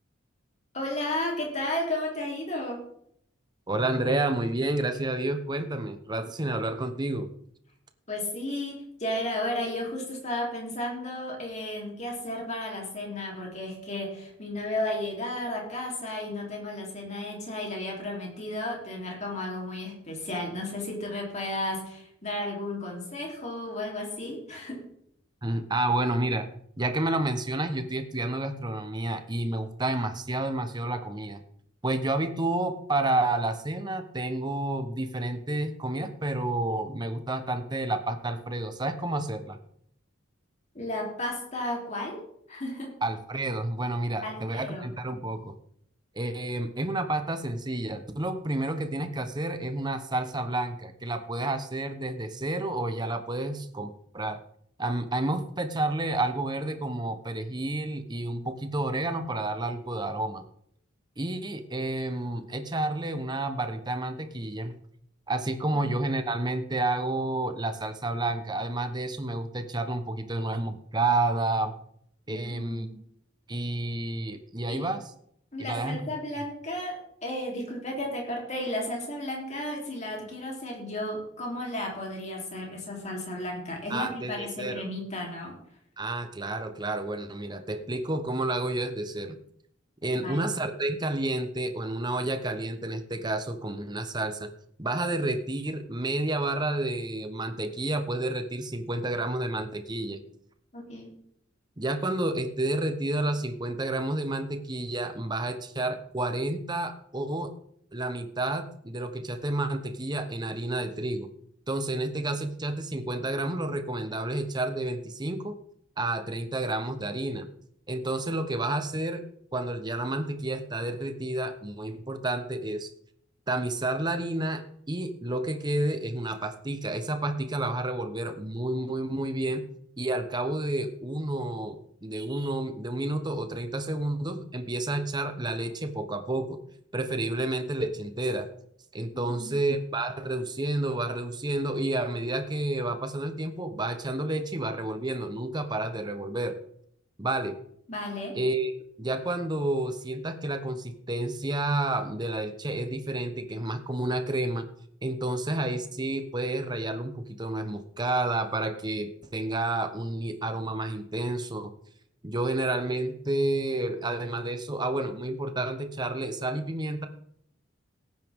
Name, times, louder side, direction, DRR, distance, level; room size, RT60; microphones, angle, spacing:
voice 1, 0.7-2.8 8.1-24.8 40.8-42.2 42.5-42.9 44.2-44.9 65.7-65.9 72.3-73.0 74.7-74.9 75.5-85.6 90.2-90.5 100.7-101.1 139.1-139.5 147.9-148.4, left 1 dB, 35° left, -1 dB, 3.4 m, -33 dB
voice 2, 3.7-7.3 25.4-26.5 26.8-31.4 31.8-39.6 43.0-45.5 46.1-54.4 54.8-60.4 61.2-64.7 65.3-71.7 72.3-72.9 73.5-75.1 75.6-76.0 83.9-84.9 86.0-89.4 90.0-94.5 94.8-100.2 101.8-107.5 107.9-111.3 111.7-115.6 116.0-117.5 117.9-119.2 119.5-122.9 123.5-124.6 124.9-129.6 130.0-136.6 136.9-138.5 138.9-146.5 147.2-147.6 148.3-148.7 149.0-154.6 155.0-161.7 162.2-167.1, right 2 dB, 20° right, 8 dB, 1.0 m, -30 dB
17.5 x 9.3 x 3.6 m, 0.70 s
head